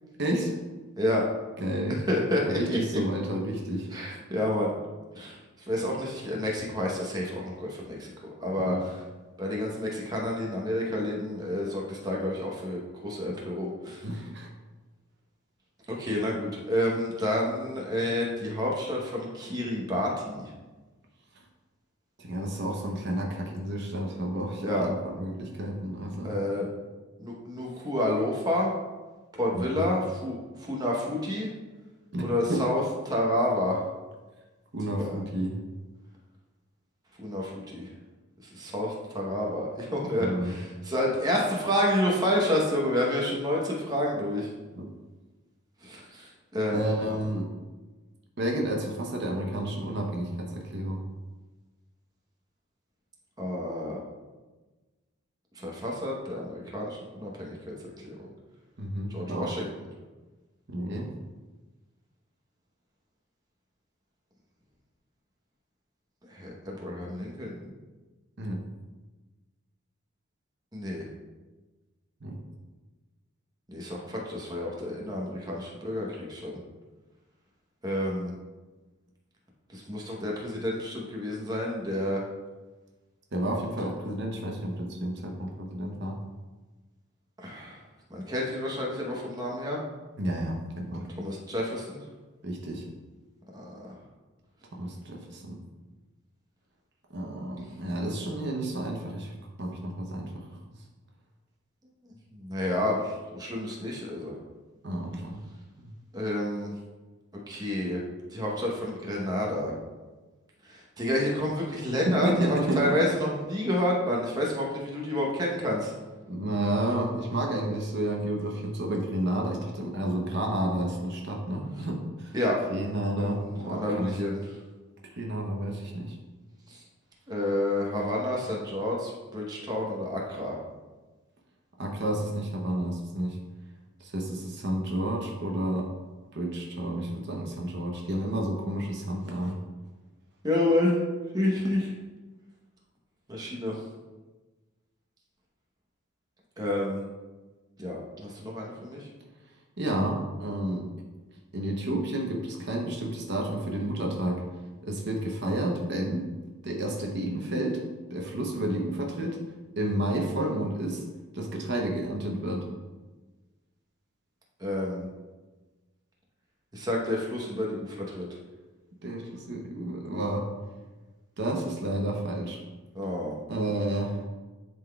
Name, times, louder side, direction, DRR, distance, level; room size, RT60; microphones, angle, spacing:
voice 1, 0.2-0.5 1.6-2.0 2.4-3.9 8.6-8.9 14.0-14.5 22.2-26.4 29.5-29.8 32.1-32.6 34.7-35.5 40.2-40.5 44.8-44.9 46.7-47.5 48.4-51.0 58.8-59.5 60.7-61.1 68.4-68.6 72.2-72.4 83.3-86.2 90.2-91.1 92.4-92.8 94.7-95.6 97.1-99.3 99.6-100.5 104.8-105.4 105.8-105.9 112.1-112.8 116.3-122.3 122.7-124.2 125.1-126.1 131.8-133.4 134.0-135.9 136.3-139.6 149.8-150.9 151.5-154.4 154.8-156.2 156.6-157.8 158.1-159.4 159.8-161.0 161.3-162.6 169.0-170.5 171.4-172.6 173.5-174.2, right 1 dB, 55° right, 0 dB, 0.8 m, -30 dB
voice 2, 2.1-2.8 3.9-4.8 5.1-8.1 8.4-9.0 9.4-14.1 15.9-20.5 24.6-24.9 26.2-26.7 27.2-28.7 29.4-31.5 32.2-33.8 34.9-35.2 37.2-37.9 38.5-44.5 45.8-46.9 53.4-54.0 55.5-57.7 58.0-58.3 59.1-59.9 66.3-67.6 70.7-71.1 73.7-76.6 77.8-78.3 79.7-82.2 83.8-83.9 87.4-87.8 88.1-89.8 91.2-92.0 93.5-93.9 102.3-104.4 106.1-106.7 107.5-108.0 108.3-109.7 110.6-115.9 122.3-122.6 123.2-124.4 126.7-126.8 127.3-130.6 140.4-141.0 141.3-141.9 143.3-143.8 146.6-147.0 147.8-149.1 164.6-165.1 166.7-168.3 172.9-173.4, left 1 dB, 20° right, -3 dB, 0.9 m, -29 dB
10.5 x 3.9 x 2.3 m, 1.2 s
head